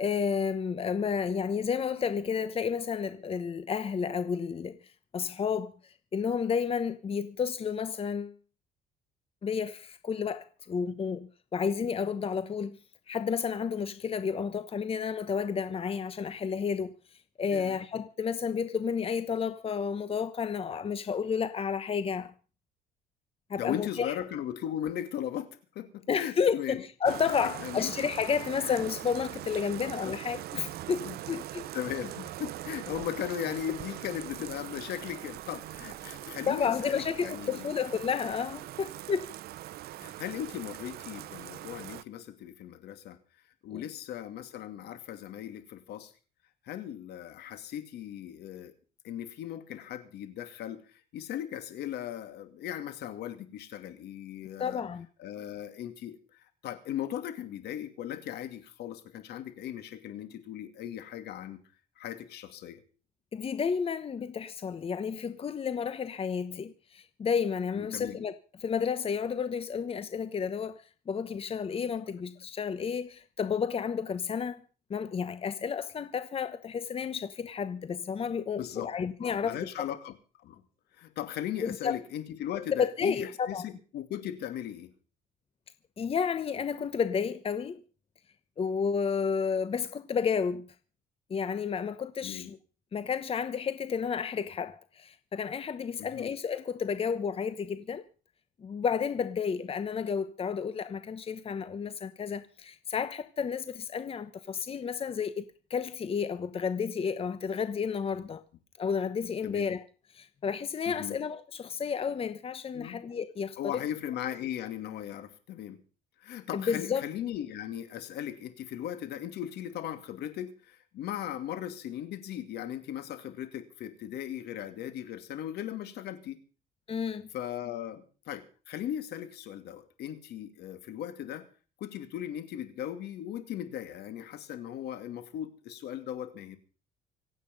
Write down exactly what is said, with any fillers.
آمم، ما يعني زي ما قُلت قبل كده تلاقي مثلًا ال الأهل أو الأصحاب إنهم دايمًا بيتصلوا مثلًا بيّا في كل وقت و و وعايزينّي أرُد على طول، حد مثلًا عنده مشكلة بيبقى متوقع منّي إن أنا متواجدة معاه عشان أحلّها له، آآ، إمم. حد مثلًا بيطلب منّي أي طلب فمتوقع إنه مش هاقول له لأ على حاجة. ده هابقى وأنتِ صغيرة متاحة. كانوا بيطلبوا منِّك طلبات؟ تمام. آه طبعًا، أشتري حاجات مثلًا من السوبر ماركت اللي جنبنا والّا حاجة. تمام. هم كانوا يعني دي كانت بتبقى مشاكلِك طَب خ خلّيني طبعًا، دي أسألِك مشاكل يعني الطفولة كلّها آه. هل أنتِ مرّيتِ بموضوع إن أنتِ مثلًا تبقي في المدرسة إمم. ولسه مثلًا عارفة زمايلِك في الفصل، هل حسّيتِ آآ، إن في ممكن حد يتدخّل يسألِك أسئلة يعني مثلًا والدِك بيشتغل إيه، طبعًا. آآ، أنتِ طيب الموضوع ده كان بيضايقِك والّا أنتِ عادي خالص ما كانش عندِك أي مشاكل إن أنتِ تقولي أي حاجة عن حياتِك الشخصية؟ دي دايمًا بتحصل لي، يعني في كل مراحل حياتي، دايمًا يعني إمم، مثلًا في تمام. المد في المدرسة يقعدوا برضه يسألوني أسئلة كده، اللي هو باباكِ بيشتغل إيه، مامتِك بتشتغل إيه، طَب باباكِ عنده كام سَنة، مام يعني أسئلة أصلًا تافهة تحس إن هي مش هتفيد حد، بس هُم بيبقوا بالضبط، عايزين آه، ما يعرفوا لهاش بس. علاقة ب آه. طَب خلّيني بالضبط، أسألِك أنتِ في الوقت كنت ده إيه باتضايق إحساسِك طبعًا. وكنتِ بتعملي إيه؟ يعني أنا كنت باتضايق أوي و بس كنت باجاوب، يعني ما ما كنتش تمام. ما كانش عندي حتّة إن أنا أحرج حد، فكان أي حد بيسألني أي اهم. سؤال كنت باجاوبه عادي جدًا، وبعدين باتضايق بقى إن أنا جاوبت، أقعد أقول لأ ما كانش ينفع إني أقول مثلًا كذا، ساعات حتى الناس بتسألني عن تفاصيل مثلًا زي ات كلتِ إيه أو اتغديتِ إيه أو هتتغدي إيه النهارده أو اتغديتِ إيه تمام. امبارح، فباحس إن هي أسئلة اهم. برضه شخصية أوي ما ينفعش إن إمم، حد ي هو يختلقها. هيفرق معاه إيه يعني إن هو يعرف؟ تمام. طَب خل بالضبط. خلّيني يعني أسألِك أنتِ في الوقت ده أنتِ قُلتِ لي طبعًا خبرتِك مع مَر السنين بتزيد، يعني أنتِ مثلًا خبرتِك في ابتدائي غير إعدادي غير ثانوي غير لمّا اشتغلتِ، إمم. ف طيب خلّيني أسألِك السؤال دوّة، أنتِ آآ، في الوقت ده كنتِ بتقولي إن أنتِ بتجاوبي وأنتِ متضايقة، يعني حاسة إن هو المفروض السؤال دوّة ما ي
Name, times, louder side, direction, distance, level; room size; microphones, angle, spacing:
voice 1, 0.0-4.8 5.1-5.7 6.1-8.4 9.4-12.8 13.1-16.9 17.4-22.3 23.5-24.1 26.1-31.7 36.5-39.3 43.7-43.8 54.6-55.1 63.3-74.6 74.9-79.6 81.6-82.0 82.7-83.6 86.0-87.8 88.6-90.7 91.3-92.6 92.9-98.0 98.6-108.4 108.8-109.8 110.1-113.8 116.5-117.0 126.9-127.3, left 6 dB, 35° left, 1.1 m, -31 dB
voice 2, 17.5-17.8 23.5-26.8 27.6-27.9 28.6-28.9 29.8-30.2 31.0-31.2 31.7-37.7 40.0-43.2 43.6-46.1 46.6-48.7 49.0-54.8 55.2-61.6 62.0-62.8 67.8-68.2 78.6-78.9 79.2-80.1 80.4-80.6 81.0-84.9 92.2-92.5 96.0-96.3 109.4-109.7 110.9-111.2 112.7-113.0 113.6-115.8 116.2-126.4 127.3-131.5 131.8-136.6, left 10 dB, 75° left, 2.4 m, -38 dB
Bathtub (filling or washing), 27.0-42.0, right 14 dB, 70° right, 0.8 m, -42 dB
25.5 x 8.8 x 5.3 m
cardioid pair, 110°, 17 cm